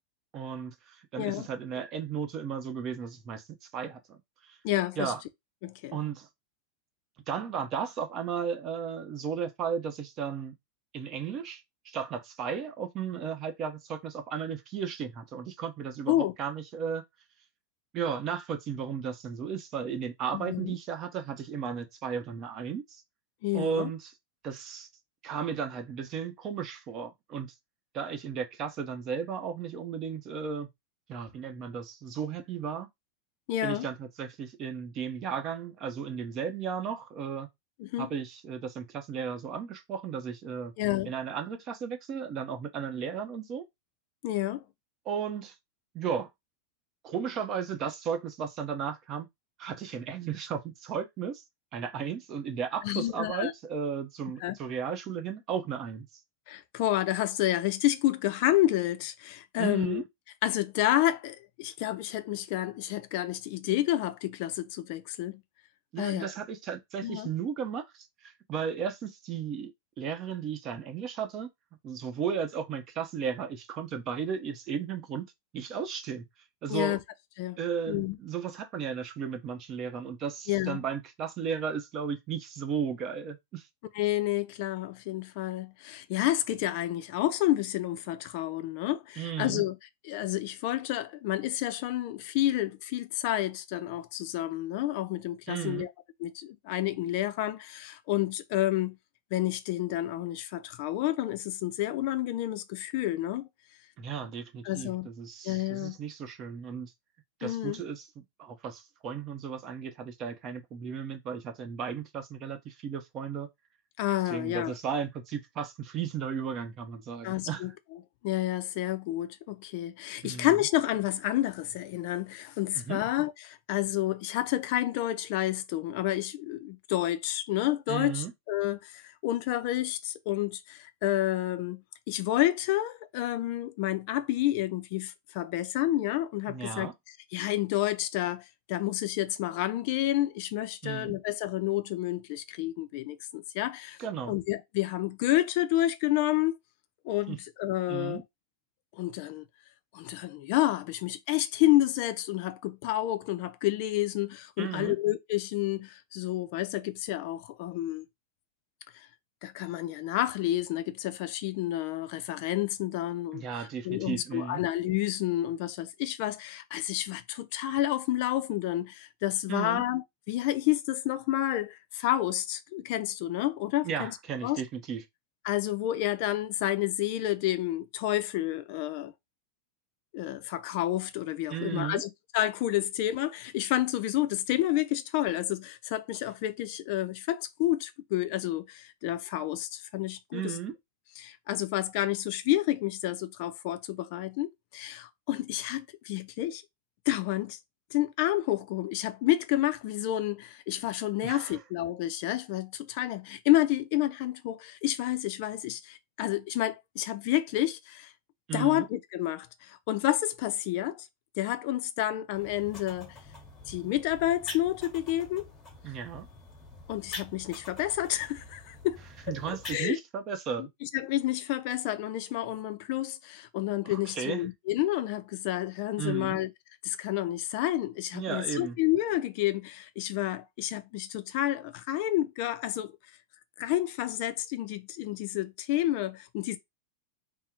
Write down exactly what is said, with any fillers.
Und dann ist es Ja. halt in der Endnote immer so gewesen, dass ich meist 'ne zwei hatte. Ja, Ja, verste okay. und dann war das auf einmal, äh, so der Fall, dass ich dann in Englisch statt 'ner zwei auf'm, äh, Halbjahreszeugnis auf einmal 'ne vier stehen hatte und ich konnte mir das überhaupt Oh. gar nicht, äh, ja, nachvollziehen, warum das denn so ist, weil in den Arbeiten, die Mhm. ich da hatte, hatte ich immer 'ne zwei oder 'ne eins Ja. und das kam mir dann halt 'n bisschen komisch vor. Und da ich in der Klasse dann selber auch nicht unbedingt, äh, ja, wie nennt man das, so happy war, bin ich Ja. dann tatsächlich in dem Jahrgang also, in demselben Jahr noch, äh, Mhm. habe ich, äh, das dem Klassenlehrer so angesprochen, dass ich, äh, Ja. in eine andere Klasse wechsle, dann auch mit anderen Lehrern und so. Ja. Und ja, komischerweise das Zeugnis, was dann danach kam, hatte ich in Englisch auf'm Zeugnis eine eins und in der Abschlussarbeit, äh, zum Aha. zur Realschule hin auch 'ne eins. Boah, da hast du ja richtig gut gehandelt. Ähm, Mhm. also, da äh, ich glaube, ich hätte mich gar ich hätte gar nicht die Idee gehabt, die Klasse zu wechseln. Ah Ja, ja. das habe ich tatsächlich Ja. nur gemacht, weil erstens die Lehrerin, die ich da in Englisch hatte, sowohl als auch mein Klassenlehrer, ich konnte beide aus irgend 'nem Grund nicht ausstehen. Ja, Also, verstehe. äh, Mhm. so was hat man ja in der Schule mit manchen Lehrern und das dann Ja. beim Klassenlehrer ist, glaube ich, nicht so geil. Ne, ne, klar, auf jeden Fall. Ja, es geht ja eigentlich auch so 'n bisschen um Vertrauen, ne? Mhm. Also also, ich wollte man ist ja schon viel viel Zeit dann auch zusammen, ne, auch mit dem Mhm. Klassenlehrer, mit einigen Lehrern. Und, ähm, wenn ich denen dann auch nicht vertraue, dann ist es 'n sehr unangenehmes Gefühl, ne? Ja, definitiv. Also, Das ja, ist das ja. ist nicht so schön. Und das Mhm. Gute ist, auch was Freunden und so was angeht, hatte ich da ja keine Probleme mit, weil ich hatte in beiden Klassen relativ viele Freunde. Ah, Deswegen, das ja. das war im Prinzip fast 'n fließender Übergang, kann man Ah, sagen. super. Ja, ja, sehr gut, okay. Ich kann Mhm. mich noch an was anderes erinnern. Und Mhm. zwar also, ich hatte kein Deutschleistung, aber ich äh, Deutsch, ne, Deutsch, Mhm. äh, Unterricht und, ähm, ich wollte, ähm, mein Abi irgendwie v verbessern, ja, und habe gesagt: Ja. „Ja, in Deutsch, da da muss ich jetzt mal rangehen. Ich möchte Mhm. 'ne bessere Note mündlich kriegen wenigstens“, ja? Genau. Und wir wir haben Goethe durchgenommen und, äh Mhm. und dann und dann, ja, habe ich mich echt hingesetzt und habe gepaukt und habe gelesen und alle Mhm. möglichen so weißt, da gibt's ja auch, ähm da kann man ja nachlesen, da gibt's ja verschiedene Referenzen dann und Ja, und und definitiv. so Mhm. Analysen und was weiß ich was. Also, ich war total auf'm Laufenden. Das war Mhm. wie hei hieß das noch mal? Faust, kennst du, ne, oder? Ja, Kennst du kenne ich Faust? definitiv. Also, wo er dann seine Seele dem Teufel, äh äh, verkauft oder wie auch immer. Mhm. Also, total cooles Thema. Ich fand sowieso das Thema wirklich toll. Also, es es hat mich auch wirklich äh, ich fand's gut, Goe also, der Faust fand ich 'n gutes Mhm. also, war's gar nicht so schwierig, mich da so drauf vorzubereiten. Und ich habe wirklich dauernd den Arm hochgehoben. Ich habe mitgemacht wie so 'n ich war schon nervig, glaube ich, ja? Ich war total ner immer die immer Hand hoch. Ich weiß, ich weiß, ich also, ich meine, ich habe wirklich dauernd Mhm. mitgemacht. Und was ist passiert? Der hat uns dann am Ende die Mitarbeitsnote gegeben Ja. und ich habe mich nicht verbessert. Du hast dich nicht verbessert? Ich habe mich nicht verbessert, noch nicht mal um 'n Plus. Und dann bin ich zu Okay. ihm hin und habe gesagt: „Hören Sie Mhm. mal, das kann doch nicht sein. Ich habe Ja, mir so eben. viel Mühe gegeben. Ich war ich habe mich total reinge also, reinversetzt in die in diese Theme in die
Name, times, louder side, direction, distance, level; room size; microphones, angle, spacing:
voice 1, 0.3-4.6 5.0-5.2 5.9-6.3 7.3-10.5 10.9-17.0 17.9-23.0 23.5-24.1 24.4-24.9 25.2-27.5 27.9-30.7 31.1-32.9 33.6-37.5 38.0-40.7 41.1-43.6 45.1-45.5 45.9-46.3 47.0-49.3 49.6-51.4 51.7-56.1 59.6-60.0 65.9-69.7 70.0-71.5 71.8-75.2 75.5-76.2 76.6-77.0 77.6-83.7 89.2-89.6 95.5-95.9 104.0-106.9 107.4-113.5 114.3-117.6 120.2-120.6 122.8-123.0 127.9-128.3 136.5-136.9 140.8-141.1 144.0-144.3 147.3-147.4 147.9-148.2 154.6-155.0 163.3-164.6 169.5-169.8 173.8-175.0 181.5-182.0 190.3-190.7 201.2-201.6 208.5-208.9 215.8-216.3 219.3-220.7 223.8-224.4 226.0-226.4 228.1-228.8, right 7 dB, 30° right, 0.7 m, -35 dB
voice 2, 1.2-1.5 4.6-5.1 5.6-6.0 16.1-16.3 20.3-20.7 23.4-23.9 33.5-33.9 37.8-38.1 40.8-41.1 44.2-44.6 52.8-53.5 54.4-54.5 56.5-60.0 60.4-65.4 66.0-66.3 67.0-67.3 76.7-77.0 77.4-77.6 77.9-78.2 80.5-80.8 83.9-89.8 90.0-95.9 96.2-99.0 99.3-103.5 104.6-105.1 105.4-106.0 107.4-107.8 114.0-114.7 117.2-117.7 118.2-131.8 132.1-136.9 137.3-144.0 144.3-146.5 147.0-148.2 148.9-149.4 149.9-158.0 159.4-174.2 174.4-174.6 175.4-179.1 180.1-190.5 191.2-196.6 197.1-197.6 197.9-208.1 208.5-211.1 211.4-213.2 213.7-215.5 216.9-219.0 219.3-220.0 220.8-226.5 226.8-232.9 233.6-236.6, left 14 dB, 50° left, 0.5 m, -29 dB
Squirrel chirping, 212.3-219.8, left 3 dB, 20° left, 1.4 m, -46 dB
3.7 x 2.1 x 4.3 m
supercardioid pair, 160°, 0 cm